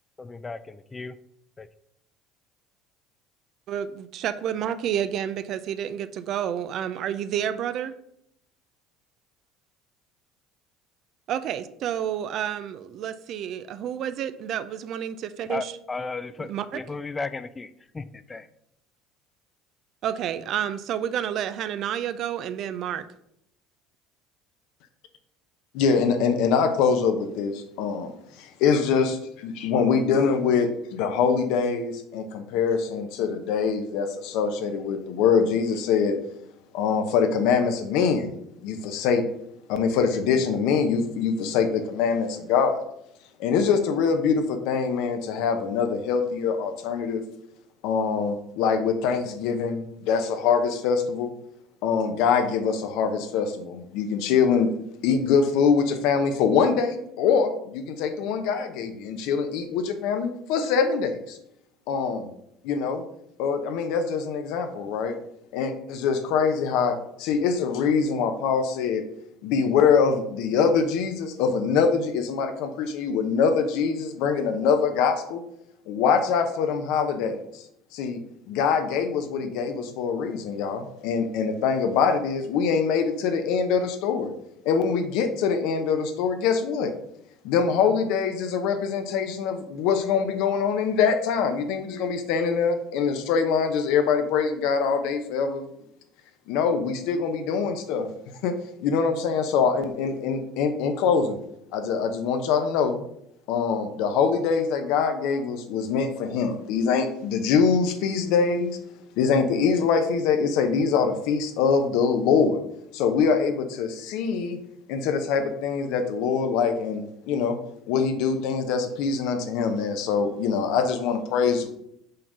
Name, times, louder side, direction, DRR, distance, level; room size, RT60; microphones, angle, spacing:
voice 1, 0.2-1.1 1.6-1.7 15.5-17.7 17.9-18.5, left 3 dB, 20° left, 13 dB, 0.4 m, -34 dB
voice 2, 3.7-7.9 11.3-15.8 16.4-16.8 20.0-23.1, right 9 dB, 55° right, 13 dB, 0.4 m, -30 dB
voice 3, 25.7-29.1 29.4-36.2 36.7-38.3 38.6-39.2 39.7-42.8 43.4-47.2 47.8-51.3 51.8-54.7 55.0-61.4 61.9-62.3 62.6-63.0 63.4-65.1 65.5-69.0 69.4-75.4 75.9-77.6 77.9-78.2 78.5-84.3 84.6-86.9 87.4-95.6 96.5-98.1 98.4-98.5 98.8-101.4 101.7-103.0 103.5-108.8 109.2-112.6 112.9-114.6 114.9-117.6 117.9-121.7, left 6 dB, 75° left, 7 dB, 0.8 m, -24 dB
5.5 x 3.6 x 5.4 m, 0.76 s
supercardioid pair, 90°, 0 cm